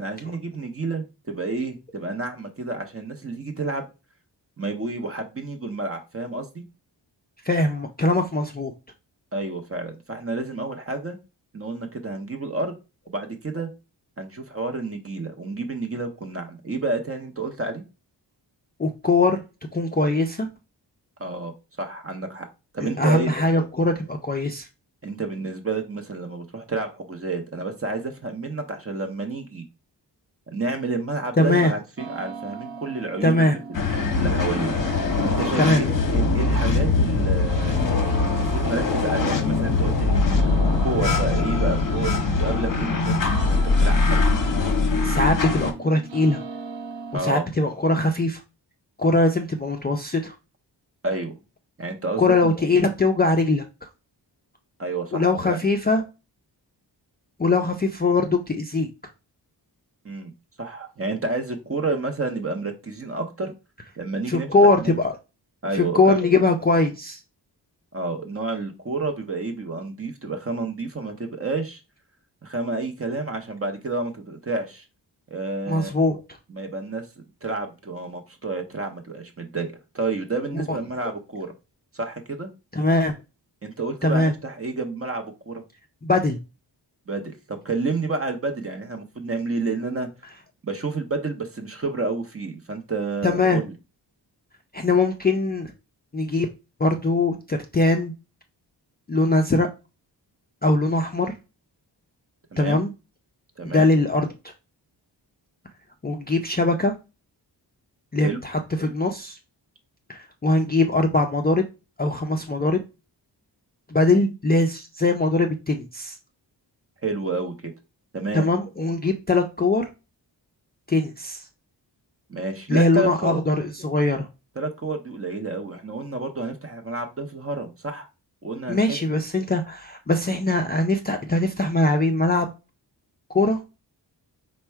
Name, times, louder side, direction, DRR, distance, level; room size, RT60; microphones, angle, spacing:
voice 1, 0.0-3.9 4.6-6.6 9.3-11.2 11.5-12.7 13.1-13.7 14.2-17.8 21.2-21.5 21.8-22.5 22.7-23.3 25.0-29.6 30.5-33.6 34.0-34.8 35.2-37.8 38.2-44.2 47.1-47.4 51.0-51.3 51.8-52.6 54.8-55.6 60.0-60.3 60.6-63.5 64.0-64.9 65.6-66.2 67.9-71.8 72.4-74.8 75.3-76.0 76.5-81.5 81.9-82.5 83.6-85.6 87.1-90.1 90.6-93.7 102.5-102.8 103.6-103.9 108.2-108.4 117.0-117.7 118.1-118.5 122.3-123.4 124.6-128.1 128.4-129.0, right 3 dB, 30° right, 5 dB, 0.7 m, -30 dB
voice 2, 7.5-8.7 18.8-19.4 19.7-20.5 22.8-24.7 31.4-31.7 33.2-33.6 35.6-35.8 45.0-46.4 47.1-48.4 49.0-50.3 52.2-53.7 55.1-56.0 57.4-58.9 64.3-65.1 65.7-67.2 75.7-76.2 82.7-83.1 84.0-84.3 86.0-86.4 93.2-93.6 94.7-95.7 96.1-96.5 96.8-98.1 99.1-99.7 100.6-101.3 102.6-102.9 103.6-104.5 106.0-106.9 108.1-109.4 110.1-111.7 112.0-112.8 113.9-116.2 118.3-119.9 120.9-121.4 122.7-124.3 128.7-132.5 133.3-133.6, left 2 dB, 25° left, 3 dB, 0.3 m, -21 dB
sound 1, 32.0-47.2, right 5 dB, 90° right, 0.6 m, -39 dB
sound 2, 33.7-45.7, left 3 dB, 50° left, 0.8 m, -22 dB
4.4 x 2.1 x 4.4 m, 0.28 s
wide cardioid pair, 150°, 43 cm